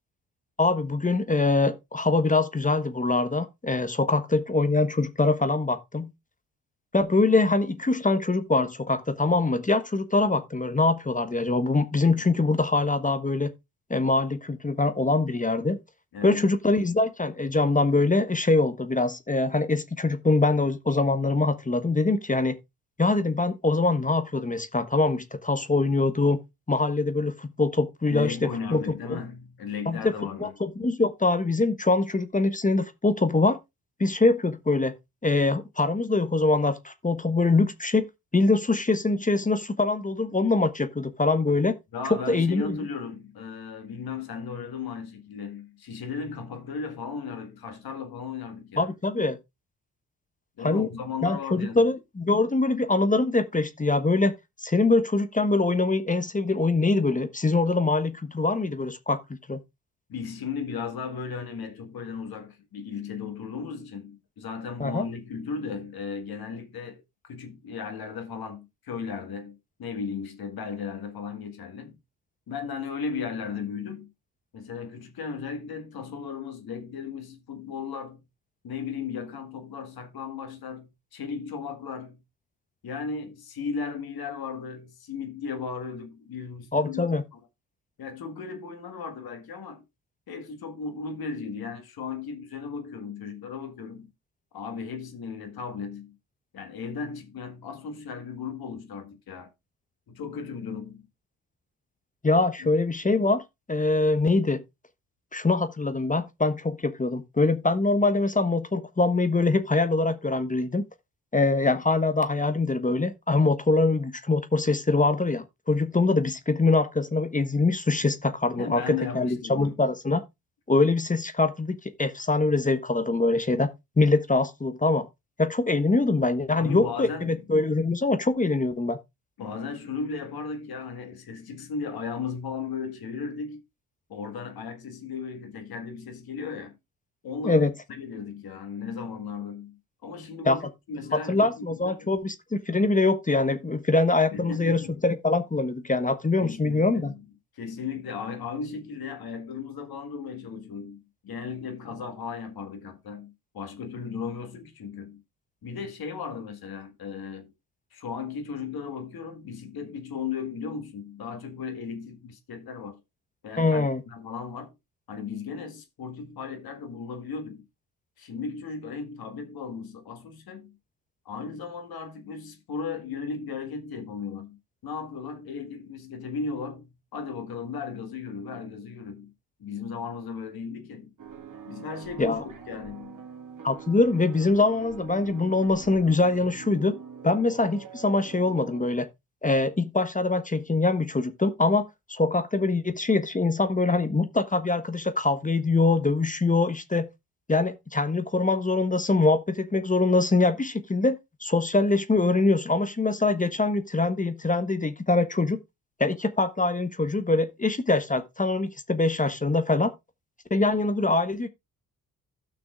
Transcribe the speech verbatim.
Abi bugün e, hava biraz güzeldi buralarda. E, sokakta oynayan çocuklara falan baktım. Ya böyle hani iki üç tane çocuk vardı sokakta, tamam mı? Diğer çocuklara baktım, öyle ne yapıyorlar diye acaba. Bu, bizim çünkü burada hala daha böyle e, mahalle kültürü falan olan bir yerde. Böyle Evet. çocukları izlerken e, camdan böyle e, şey oldu biraz. E, hani eski çocukluğum, ben de o, o zamanlarımı hatırladım. Dedim ki hani ya dedim, ben o zaman ne yapıyordum eskiden, tamam mı? İşte taso oynuyordum. Mahallede böyle futbol topuyla, Leg işte futbol oynardık değil topu. mi? Legler Hatta de futbol vardı. topumuz yoktu abi. Bizim şu anda çocukların hepsinin de futbol topu var. Biz şey yapıyorduk böyle. E, paramız da yok o zamanlar. Futbol topu böyle lüks bir şey. Bildiğin su şişesinin içerisine su falan doldurup onunla maç yapıyorduk falan böyle. Ya Çok da ben şeyi eğleniyorduk. hatırlıyorum. Ee, bilmem sen de oynadın mı aynı şekilde. Şişelerin kapaklarıyla falan oynardık. Taşlarla falan oynardık ya. Abi tabii. Değil mi? O Hani zamanlar ya vardı ya. çocukları gördüm, böyle bir anılarım depreşti ya. Böyle senin böyle çocukken böyle oynamayı en sevdiğin oyun neydi böyle? Sizin orada da mahalle kültürü var mıydı, böyle sokak kültürü? Biz şimdi biraz daha böyle hani metropolden uzak bir ilçede oturduğumuz için zaten Aha. mahalle kültürü de e, genellikle küçük yerlerde falan, köylerde, ne bileyim işte beldelerde falan geçerli. Ben de hani öyle bir yerlerde büyüdüm. Mesela küçükken özellikle tasolarımız, leklerimiz, futbollar, ne bileyim yakan toplar, saklambaçlar, çelik çomaklar, yani siler miler vardı. Simit diye bağırıyorduk Abi birbirimize. tabii. Ya çok garip oyunlar vardı belki ama hepsi çok mutluluk vericiydi. Yani şu anki düzene bakıyorum, çocuklara bakıyorum. Abi hepsinin elinde tablet. Yani evden çıkmayan asosyal bir grup oluştu artık ya. Bu çok kötü bir durum. Ya şöyle bir şey var. Ee, neydi? Şunu hatırladım ben. Ben çok yapıyordum. Böyle ben normalde mesela motor kullanmayı böyle hep hayal olarak gören biriydim. Ee, yani hala da hayalimdir böyle. Ama motorların bir güçlü motor sesleri vardır ya. Çocukluğumda da bisikletimin arkasına bir ezilmiş su şişesi takardım, o arka Ben de tekerleği yapmıştım çamurluk onu. arasına. O öyle bir ses çıkartırdı ki efsane, öyle zevk alırdım böyle şeyden. Millet rahatsız olurdu ama ya çok eğleniyordum ben. Yani Abi yoktu bazen evet böyle ürünümüz ama çok eğleniyordum ben. bazen şunu bile yapardık ya, hani ses çıksın diye ayağımızı falan böyle çevirirdik. Oradan ayak sesiyle birlikte tekerde bir ses geliyor ya. Onunla bile Evet. gaza gelirdik ya. Hani ne zamanlardı. Ama şimdi Ya hat- bakıyorsun mesela hani hatırlarsın, o zaman ülkemizde çoğu bisikletin freni bile yoktu yani. Freni ayaklarımızla yere sürterek falan kullanıyorduk yani. Hatırlıyor musun bilmiyorum kesinlikle da. kesinlikle a- aynı şekilde ayaklarımızda falan durmaya çalışıyorduk. Genellikle hep kaza falan yapardık hatta. Başka türlü duramıyorsun ki çünkü. Bir de şey vardı mesela, e, şu anki çocuklara bakıyorum, bisiklet birçoğunda yok biliyor musun? Daha çok böyle elektrik bisikletler var. Veya Hmm. kaydıraklar falan var. Hani biz gene sportif faaliyetlerde bulunabiliyorduk. Şimdiki çocuklar hem tablet bağımlısı, asosyal, aynı zamanda artık böyle spora yönelik bir hareket de yapamıyorlar. Ne yapıyorlar? Elektrik bisiklete biniyorlar. Hadi bakalım ver gazı yürü, ver gazı yürü. Bizim zamanımızda böyle değildi ki. Biz her şeye Ya koşuyorduk yani. hatırlıyorum ve bizim zamanımızda bence bunun olmasının güzel yanı şuydu. Ben mesela hiçbir zaman şey olmadım böyle. Ee, ilk başlarda ben çekingen bir çocuktum ama sokakta böyle yetişe yetişe insan böyle hani mutlaka bir arkadaşla kavga ediyor, dövüşüyor işte. Yani kendini korumak zorundasın, muhabbet etmek zorundasın. Ya bir şekilde sosyalleşmeyi öğreniyorsun. Ama şimdi mesela geçen gün trendeyim. Trendeydi iki tane çocuk. Yani iki farklı ailenin çocuğu, böyle eşit yaşlarda. Sanırım ikisi de beş yaşlarında falan. İşte yan yana duruyor. Aile diyor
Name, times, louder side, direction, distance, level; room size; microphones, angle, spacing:
voice 1, 0.6-6.1 6.9-13.5 13.9-15.8 16.2-22.6 23.0-26.4 26.7-28.8 29.1-29.2 29.9-30.1 30.4-33.6 34.0-34.9 35.2-38.1 38.3-41.8 42.1-42.8 48.8-49.4 50.6-50.9 51.2-54.3 54.6-59.2 59.5-59.6 64.8-65.0 86.7-87.2 102.2-103.4 103.7-104.6 105.3-110.8 111.3-120.2 120.7-123.7 124.0-125.1 125.4-129.0 137.4-137.7 140.4-140.6 141.1-147.1 163.6-164.0 182.2-182.4 183.6-186.9 187.2-189.1 189.4-197.1 197.5-205.6 206.0-209.9 210.5-211.5, left 3 dB, 20° left, 1.2 m, -23 dB
voice 2, 16.1-16.5 28.1-30.5 41.9-48.9 50.6-51.9 60.1-72.0 72.5-74.1 74.5-78.2 78.6-82.2 82.8-87.1 88.0-89.8 90.3-94.1 94.5-96.2 96.5-99.5 100.1-101.1 102.6-102.7 118.5-119.7 126.6-127.4 129.4-133.6 134.1-136.8 137.2-142.1 144.3-145.0 146.4-147.2 147.5-155.2 155.6-157.5 157.9-163.0 163.4-164.7 165.1-167.7 168.2-170.8 171.3-179.3 179.6-181.1 181.6-183.3, left 5 dB, 55° left, 2.0 m, -36 dB
sound 1, 181.2-188.9, right 7 dB, 45° right, 2.1 m, -44 dB
16.5 x 6.0 x 2.5 m
hypercardioid pair, 45°, 43 cm